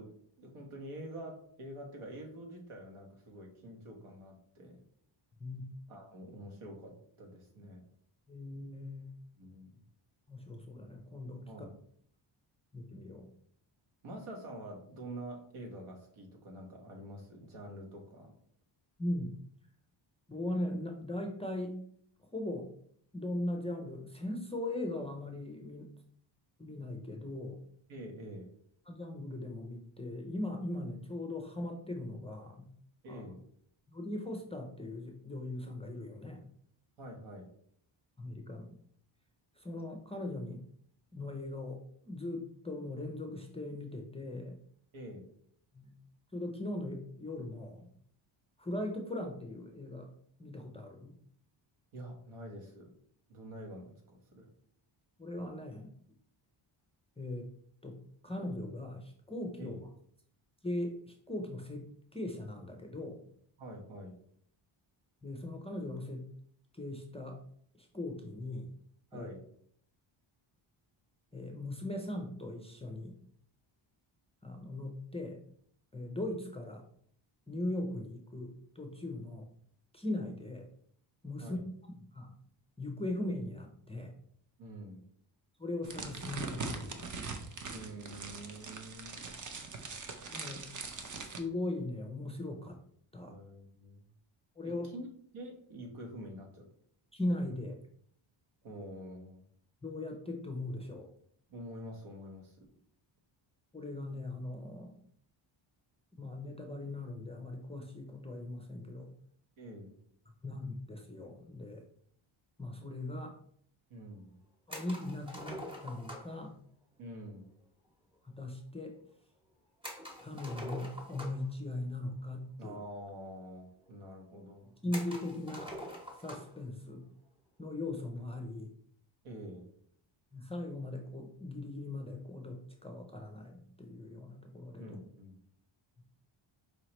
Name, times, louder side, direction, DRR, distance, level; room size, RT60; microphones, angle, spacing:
voice 1, 0.0-4.8 5.9-7.8 9.4-9.8 11.5-11.8 14.0-18.4 27.9-28.5 33.0-33.4 37.0-37.5 44.9-45.3 51.9-52.9 53.3-54.5 59.6-59.8 63.6-64.1 69.1-69.4 81.4-81.6 84.6-85.1 87.7-89.4 93.2-94.0 94.6-95.1 95.3-96.6 98.6-99.5 101.5-102.7 109.6-109.9 113.9-114.4 117.0-117.5 122.6-124.8 129.2-129.7 134.8-135.4, right 1 dB, 80° right, 1 dB, 1.2 m, -47 dB
voice 2, 8.3-9.1 10.3-11.4 12.7-13.3 19.0-19.3 20.3-21.8 22.3-22.7 23.1-25.9 26.6-27.6 28.9-32.7 33.1-33.2 33.9-36.5 38.2-38.6 39.6-40.6 41.1-44.6 45.7-45.9 46.3-47.9 48.6-50.1 50.4-51.1 55.2-55.9 57.2-57.5 57.8-58.0 58.2-59.8 60.6-63.2 65.2-66.3 66.7-67.4 67.7-68.7 69.1-69.3 71.3-73.2 74.4-75.4 75.9-76.8 77.5-79.5 79.9-80.7 81.2-81.6 81.9-82.4 82.8-84.1 85.6-87.1 90.3-90.7 91.2-92.8 93.1-93.4 94.6-94.8 97.1-97.8 99.8-101.1 103.7-105.0 106.2-109.1 110.4-111.8 112.6-113.3 114.7-116.6 118.2-119.0 120.2-122.8 124.8-125.7 126.2-127.0 127.6-128.7 130.3-135.0 136.0-136.1, left 1 dB, 15° left, 2 dB, 0.4 m, -39 dB
sound 1, 85.8-91.4, right 4 dB, 40° right, 0.5 m, -42 dB
sound 2, 114.7-116.4 119.8-121.6 122.6-122.7 123.0-123.1 123.9-124.0 124.9-126.6, equal, 10° right, 0.8 m, -45 dB
4.9 x 3.1 x 2.9 m, 0.63 s
wide cardioid pair, 135°, 49 cm